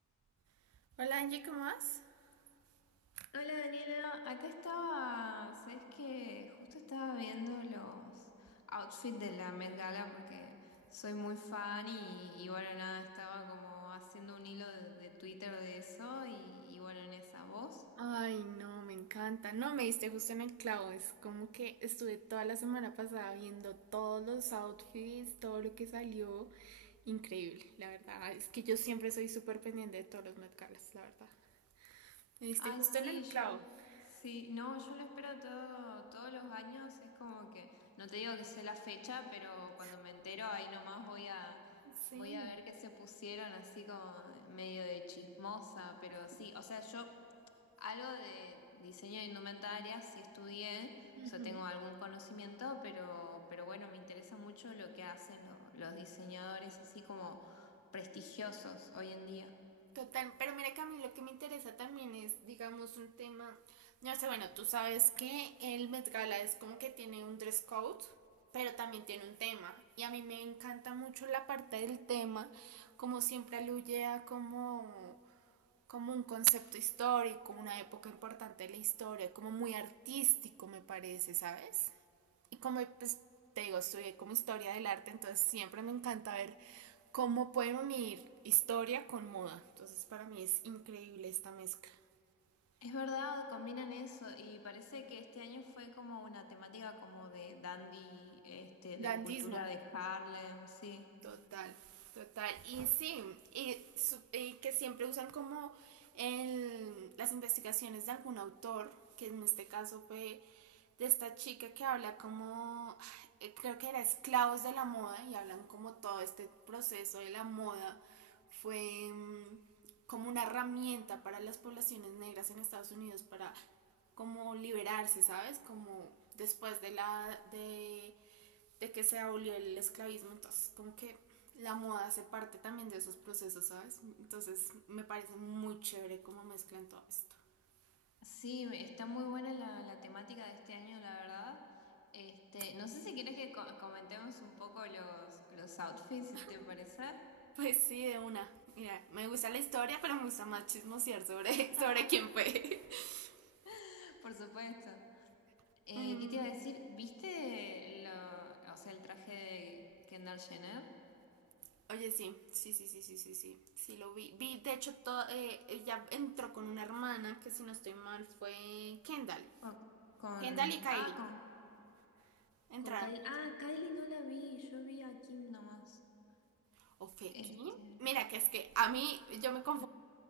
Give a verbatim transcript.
Hola Angie, ¿cómo vas? Hola Daniela, acá estaba, sabes que justo estaba viendo los outfits de la Met Gala porque soy muy fan y, y bueno, nada, estaba como haciendo un hilo de, de Twitter de eso y, y bueno, en esa voz. Ay, no, me encanta. No, me diste justo en el clavo. Es como que estuve toda la semana pasada viendo todos los outfits, todo lo que salió. Increíble, la verdad. Es que yo siempre soy súper pendiente de todos los Met Galas, la verdad. Me diste Ay, justo en el sí, clavo. yo, sí, no, yo lo espero todo, todos los años, es como que, no te digo que sé la fecha, pero cuando me entero ahí nomás voy a, voy a ver Sí. qué se pusieron así como medio de chismosa, pero sí, o sea, yo algo de diseño de indumentaria sí estudié, o sea, tengo algún conocimiento, pero, pero bueno, me interesa mucho lo que hacen lo- los diseñadores así como prestigiosos hoy en día. Total, pero mira que a mí lo que me interesa también es, digamos, un tema, no sé, bueno, tú sabes que el Met Gala es como que tiene un dress code, pero también tiene un tema, y a mí me encanta mucho la parte del tema, como siempre aluye a como, como un concepto histórico, una época importante de la historia, como muy artístico me parece, ¿sabes? Y como pues te digo, estudié como historia del arte, entonces siempre me encanta ver cómo pueden unir historia con moda. Entonces para mí es increíble esta mezcla. Es verdad, combinan eso y parece que este año fue como una temática como de dandy, este, de Dandismo. cultura de Harlem, sí. Total, total. Y sí, y, su- y que siempre usan como el- las investigaciones de algún autor, que en este caso fue de esta chica que habla como, eh, creo que era esclavos de la moda, y hablan como todo este proceso de la moda fue mm, como una herramienta para las poblaciones negras en Estados Unidos para como liberarse, ¿sabes? Como después de la de, de que se abolió el esclavismo, entonces como que la moda hace parte también de esos procesos, ¿sabes? Entonces me parece muy chévere cómo mezclan todo esto. Sí, está muy buena la, la temática de este año, la verdad. Este, no sé si quieres que co- comentemos un poco los, los outfits, si te parece. Pues sí, de una. Mira, me gusta la historia, pero me gusta más chismosear sobre, sobre quién fue. Por supuesto. Eh, ¿qué te iba a decir? ¿Viste lo- o sea, el traje de Kendall Jenner? Oye, sí, sí, sí, sí, sí, sí, sí, sí lo vi. Vi, de hecho, todo, eh, ella entró con una hermana, que si no estoy mal fue Kendall. Con, Kendall y con- ah, Kylie con, con entraron. Kylie. Ah, Kylie no la vi, yo vi a Kim nomás. ¿O fue Kim? Este, Mira, que es que a mí yo me confundo.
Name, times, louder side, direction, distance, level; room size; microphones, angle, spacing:
voice 1, 1.0-2.0 3.2-3.3 18.0-31.3 31.8-34.2 39.8-39.9 41.9-42.5 51.2-51.6 60.0-68.1 68.5-75.2 75.9-81.9 82.5-83.2 83.6-92.0 99.0-99.7 101.2-119.6 120.1-123.7 124.2-128.5 128.8-131.2 131.5-137.2 146.3-146.5 147.6-153.4 156.0-156.4 161.9-169.5 170.4-171.2 172.7-173.1 177.0-179.9, right 10 dB, 70° right, 0.3 m, -40 dB
voice 2, 3.3-17.8 32.6-33.6 34.1-37.7 38.0-41.6 42.1-47.1 47.8-50.9 51.2-59.5 92.8-101.1 138.2-141.6 142.1-147.2 151.8-152.1 153.6-155.2 155.9-160.9 169.6-169.8 170.2-171.4 172.8-176.0 177.3-178.0 179.8-179.9, left 4 dB, 80° left, 0.9 m, -45 dB
17.0 x 10.5 x 7.9 m
head